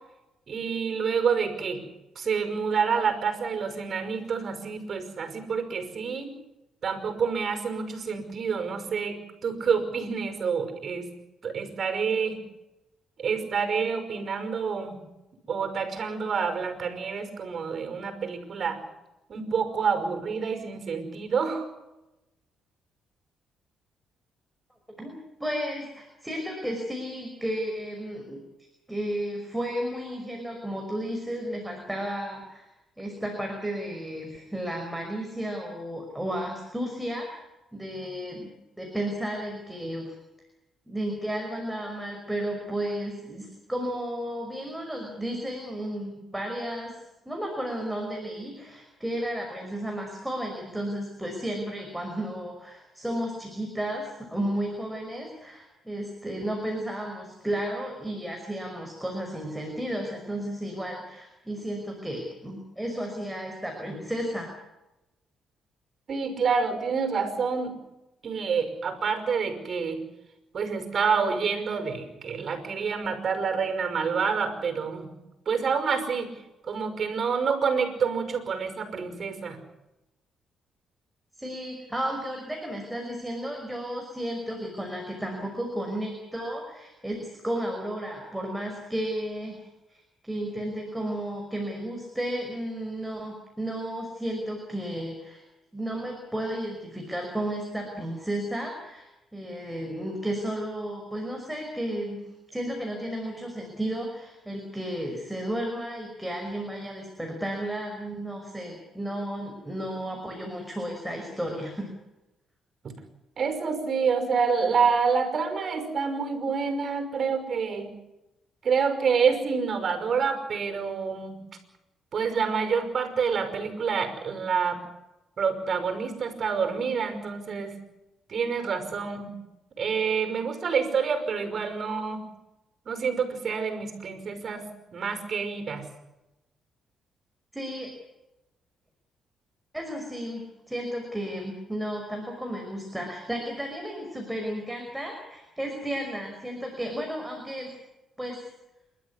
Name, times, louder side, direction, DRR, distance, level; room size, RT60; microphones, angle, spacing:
voice 1, 0.5-1.8 2.2-6.3 6.8-11.1 11.4-12.4 13.2-15.0 15.5-18.8 19.3-21.7 66.1-67.7 68.2-70.0 70.5-75.1 75.5-76.3 76.7-79.6 112.8-112.9 113.4-117.9 118.6-121.4 122.1-124.8 125.4-127.7 128.3-129.4 129.8-132.2 132.9-134.6 134.9-135.8, right 6 dB, 50° right, 8 dB, 5.5 m, -27 dB
voice 2, 24.9-28.4 28.9-32.7 33.0-37.4 37.7-38.5 38.8-40.2 40.9-47.0 47.3-64.5 81.4-89.6 89.9-95.4 95.7-111.9 137.5-137.9 139.7-147.7 148.2-148.4, equal, 5° right, 2 dB, 5.6 m, -33 dB
28.5 x 13.0 x 9.9 m, 0.97 s
cardioid pair, 90°, 0 cm